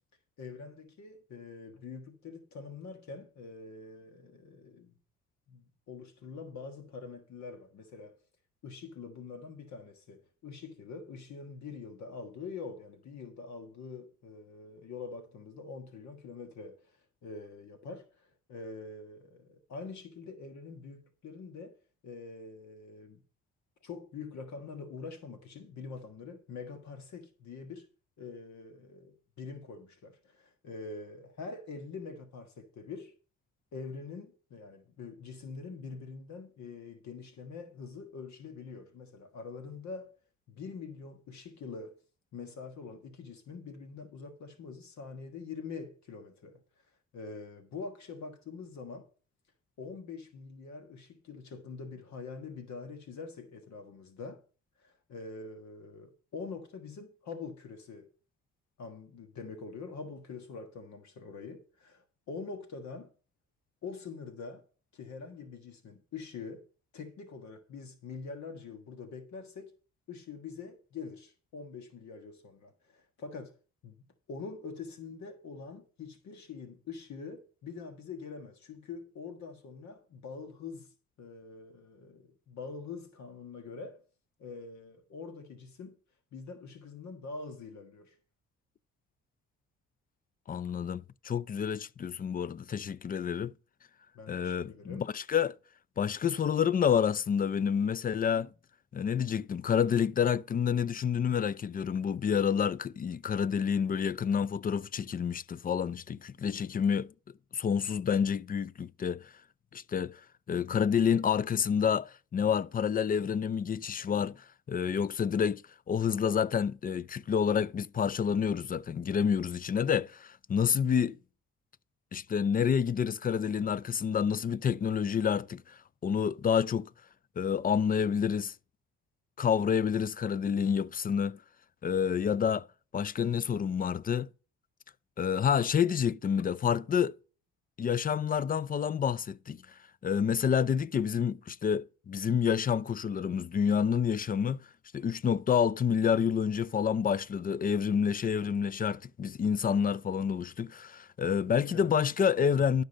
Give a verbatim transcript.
Evrendeki e, büyüklükleri tanımlarken e, oluşturulan bazı parametreler var. Mesela ışık yılı bunlardan bir tanesi. Işık yılı, ışığın bir yılda aldığı yol. Yani bir yılda aldığı e, yola baktığımızda on trilyon kilometre e, yapar. E, aynı şekilde evrenin büyüklüklerini de e, çok büyük rakamlarla uğraşmamak için bilim adamları megaparsek diye bir e, birim koymuşlar. E, her elli megaparsekte bir evrenin yani bu cisimlerin birbirinden e, genişleme hızı ölçülebiliyor. Mesela aralarında bir milyon ışık yılı mesafe olan iki cismin birbirinden uzaklaşma hızı saniyede yirmi kilometre. E, bu akışa baktığımız zaman on beş milyar ışık yılı çapında bir hayali bir daire çizersek etrafımızda e, o nokta bizim Hubble küresi demek oluyor. Hubble küresi olarak tanımlamışlar orayı. O noktadan o sınırda ki herhangi bir cismin ışığı teknik olarak biz milyarlarca yıl burada beklersek ışığı bize gelir on beş milyar yıl sonra. Fakat onun ötesinde olan hiçbir şeyin ışığı bir daha bize gelemez. Çünkü oradan sonra bağıl hız e, bağıl hız kanununa göre e, oradaki cisim bizden ışık hızından daha hızlı ilerliyor. Anladım. Çok güzel açıklıyorsun bu arada. Teşekkür ederim. Ben Ee, teşekkür ederim. başka başka sorularım da var aslında benim. Mesela e, ne diyecektim? Kara delikler hakkında ne düşündüğünü merak ediyorum. Bu bir aralar k- kara deliğin böyle yakından fotoğrafı çekilmişti falan. İşte kütle çekimi sonsuz denecek büyüklükte. İşte e, kara deliğin arkasında ne var? Paralel evrene mi geçiş var? E, yoksa direkt o hızla zaten e, kütle olarak biz parçalanıyoruz zaten. Giremiyoruz içine de. Nasıl bir işte nereye gideriz kara deliğin arkasından nasıl bir teknolojiyle artık onu daha çok e, anlayabiliriz, kavrayabiliriz kara deliğin yapısını. E, ya da başka ne sorun vardı? E, ha şey diyecektim bir de farklı yaşamlardan falan bahsettik. E, mesela dedik ya bizim işte bizim yaşam koşullarımız, dünyanın yaşamı işte üç nokta altı milyar yıl önce falan başladı. Evrimleşe evrimleşe artık biz insanlar falan oluştuk. E, belki de Evet. başka evren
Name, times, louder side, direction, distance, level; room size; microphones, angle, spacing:
voice 1, 0.4-5.0 5.5-8.2 8.6-21.8 22.0-23.2 23.8-27.9 28.2-33.1 33.7-40.2 40.5-42.0 42.3-46.6 47.1-49.1 49.8-54.4 54.8-58.1 58.8-63.1 63.8-64.6 64.9-66.6 66.9-69.7 70.1-73.5 73.8-74.0 74.3-84.0 84.4-86.0 86.3-88.2 94.1-95.1 148.4-148.5 151.7-151.9, left 4 dB, 65° left, 1.6 m, -44 dB
voice 2, 90.5-93.5 94.3-95.5 96.0-98.5 98.9-107.1 107.5-109.3 109.7-110.2 110.5-115.6 115.9-121.2 122.1-126.9 127.4-128.5 129.4-131.4 131.8-132.7 132.9-134.3 135.2-137.1 137.8-139.6 140.0-144.7 144.9-152.8, left 7 dB, 30° left, 0.4 m, -28 dB
11.5 x 5.3 x 5.3 m
cardioid pair, 90°, 30 cm